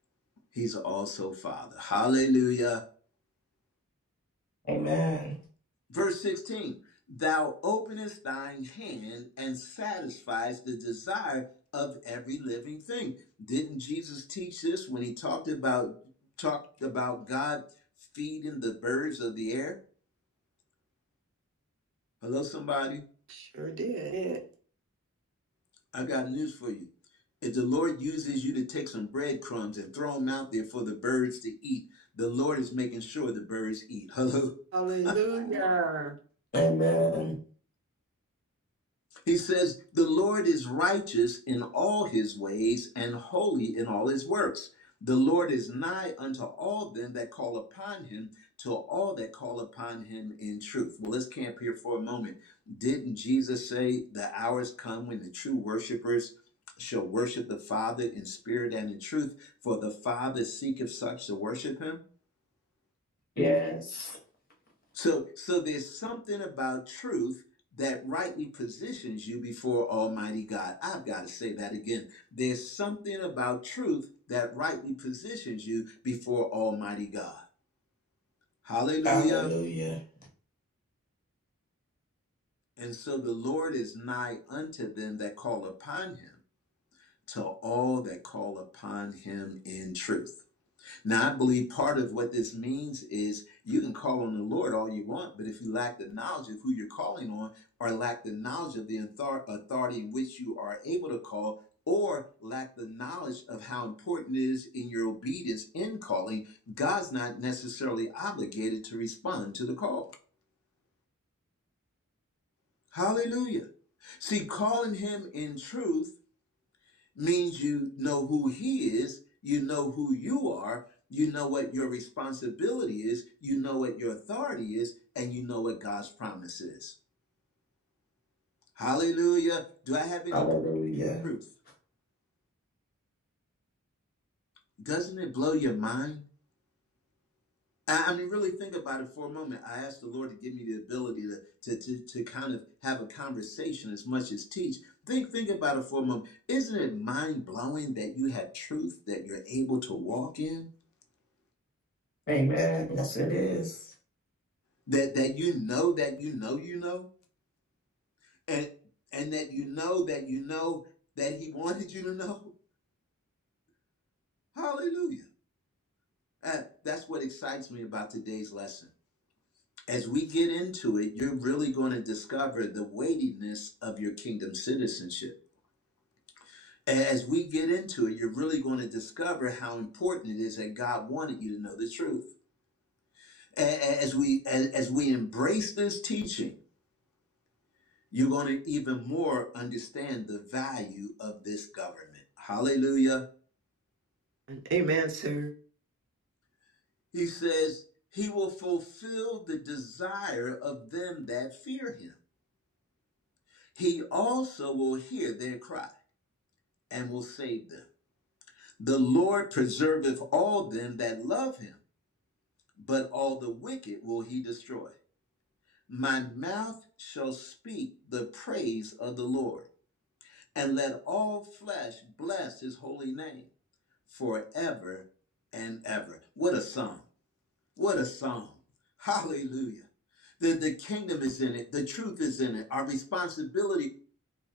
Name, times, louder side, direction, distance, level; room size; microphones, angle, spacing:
voice 1, 0.5-2.8 5.9-6.8 7.1-11.4 11.7-13.1 13.4-16.0 16.4-17.6 18.1-19.8 22.2-23.0 25.9-26.9 27.4-31.8 32.2-34.5 35.0-35.4 39.3-44.7 45.0-48.3 48.6-56.3 56.8-62.0 64.9-67.3 67.8-74.0 74.3-77.4 78.6-79.5 82.8-86.3 87.3-90.3 90.8-97.5 97.8-101.5 101.9-110.1 112.9-113.7 114.0-116.1 117.2-119.2 119.4-120.8 121.1-126.9 128.8-130.4 131.2-131.4 134.8-136.2 137.9-144.8 145.0-150.7 154.9-157.1 158.5-158.7 159.1-160.8 161.2-162.4 164.6-165.2 166.4-168.9 169.9-175.3 176.5-182.2 183.2-186.5 188.1-193.2 197.1-197.8 198.1-202.1 203.8-205.9 206.9-207.8 208.6-211.8 212.8-214.9 215.9-219.6 220.3-223.4 224.1-225.0 225.5-227.0 227.8-228.5 229.0-229.8 230.4-233.9, left 1 dB, 75° left, 0.5 m, -32 dB
voice 2, 4.7-5.4 36.5-37.3 63.4-64.2 79.0-80.0 130.3-131.3 152.3-153.9, equal, 40° left, 0.7 m, -28 dB
voice 3, 23.3-24.4 34.7-36.2 194.5-195.5, right 4 dB, 55° right, 0.4 m, -30 dB
2.3 x 2.1 x 2.8 m
head